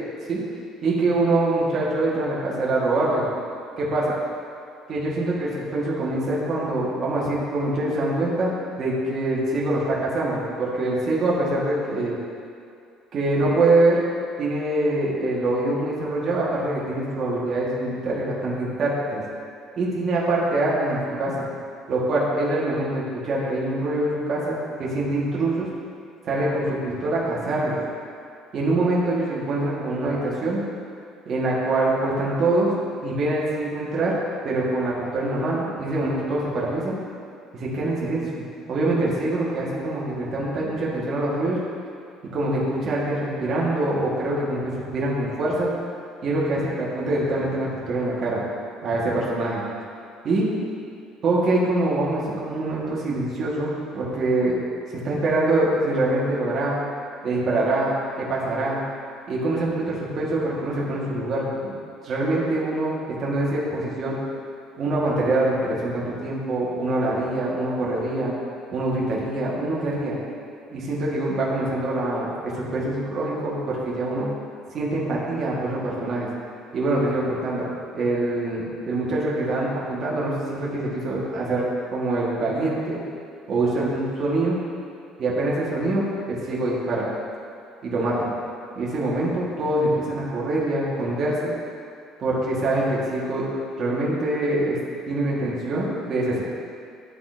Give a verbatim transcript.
¿sí? Y que unos muchachos entran a la casa a robarla. ¿Qué pasa? Que yo siento que el suspenso comienza es cuando, vamos a decir, los muchachos se dan cuenta de que el ciego lo está cazando, porque el ciego, a pesar de que, que no puede ver, tiene el oído muy desarrollado, aparte que tiene sus habilidades militares bastante intactas, y tiene aparte armas en su casa, lo cual él al momento de escuchar que hay un ruido en su casa, que siente intrusos, sale con su pistola a cazarlos, y en un momento ellos se encuentran con una habitación en la cual pues, están todos y ven al ciego entrar, pero con la pistola en la mano, y ese momento todos se paralizan y se quedan en silencio. Obviamente el ciego lo que hace es como que presta mucha atención a los ruidos y como que escucha a alguien respirando, o creo que como que respiran con fuerza, y es lo que hace que apunte directamente una pistola en la cara a ese personaje. Y todo que hay como, vamos a decir, como un momento silencioso, porque se está esperando si realmente lo hará, le disparará, qué pasará, y comienza un poquito el suspenso porque uno se pone en su lugar. Realmente uno, estando en esa posición, uno aguantaría la respiración tanto tiempo, uno hablaría, uno correría, uno gritaría, uno qué haría. Y siento que va comenzando la, el suspenso psicológico porque ya uno siente empatía por los personajes. Y bueno, te estoy contando, el, el muchacho que estaban apuntando, no sé si fue que se quiso hacer como el valiente o hizo un sonido, y apenas ese sonido, el ciego dispara y lo mata. Y en ese momento todos empiezan a correr y a esconderse porque saben que el ciego realmente tiene la intención de deshacer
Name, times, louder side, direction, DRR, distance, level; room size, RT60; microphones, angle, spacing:
voice 1, 0.8-3.3 3.8-4.1 4.9-12.2 13.1-14.0 14.4-19.2 19.8-21.5 21.9-25.7 26.2-27.8 28.5-30.6 31.3-32.7 33.0-34.1 34.4-37.0 37.5-41.6 42.3-45.7 46.2-48.4 48.8-49.6 50.2-50.5 51.2-54.6 54.9-56.8 57.2-58.8 59.3-61.7 62.0-64.2 64.8-68.3 68.7-70.2 70.7-74.3 74.7-76.3 76.7-77.7 77.9-83.0 83.5-84.6 85.2-87.1 87.8-88.3 88.7-91.5 92.2-94.8 95.1-96.4, right 2 dB, 40° right, -6 dB, 1.3 m, -24 dB
11.0 x 3.8 x 2.5 m, 2.4 s
cardioid pair, 150°, 0 cm